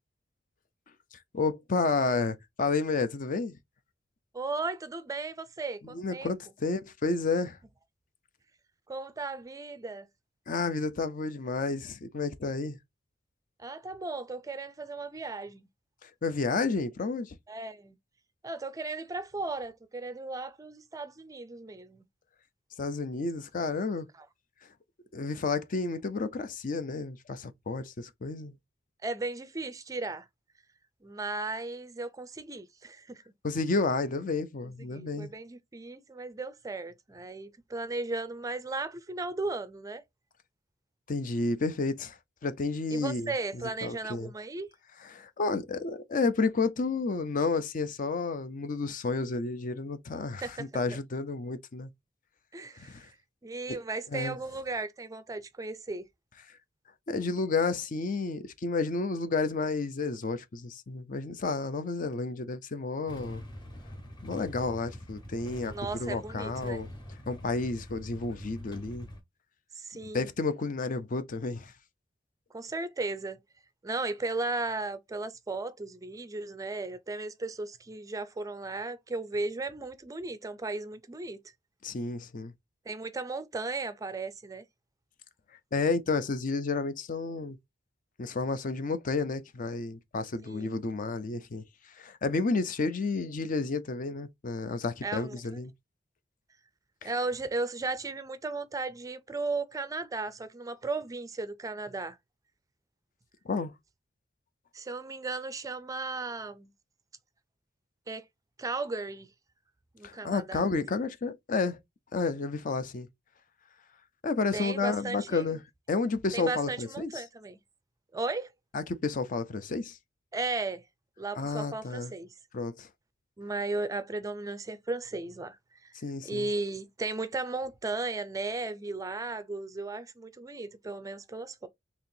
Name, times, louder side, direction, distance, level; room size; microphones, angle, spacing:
voice 1, 1.3-3.6 5.8-7.6 10.5-12.8 16.0-17.4 22.8-24.1 25.1-28.5 33.4-35.3 41.1-42.2 42.4-44.3 45.0-51.9 52.8-53.1 54.1-54.4 57.1-63.4 64.2-65.7 66.0-66.9 67.3-69.1 70.1-71.7 81.8-82.5 85.7-87.6 88.2-91.6 92.0-95.7 97.0-97.1 103.5-103.7 110.0-111.8 112.1-113.1 114.2-115.6 115.9-117.1 118.7-120.0 121.3-122.1 122.5-122.9 126.0-126.5, left 3 dB, 45° left, 0.5 m, -31 dB
voice 2, 4.3-6.3 8.9-10.1 13.6-15.7 17.5-18.0 18.4-22.0 24.2-24.3 29.0-30.3 31.0-33.2 34.8-40.0 42.9-44.7 50.4-50.7 52.5-53.0 53.4-56.1 65.7-66.8 69.7-70.3 72.5-73.4 73.8-81.4 82.9-84.6 90.4-90.7 95.0-95.6 97.0-102.2 104.7-106.7 108.1-108.2 108.6-109.3 109.9-110.6 114.5-115.5 116.3-117.6 118.1-118.5 120.3-120.8 121.2-122.3 123.4-126.0 126.2-131.7, right 3 dB, 20° right, 0.4 m, -36 dB
Motorcycle / Engine starting / Idling, 63.1-69.2, equal, 25° left, 1.2 m, -44 dB
4.2 x 2.9 x 2.6 m
head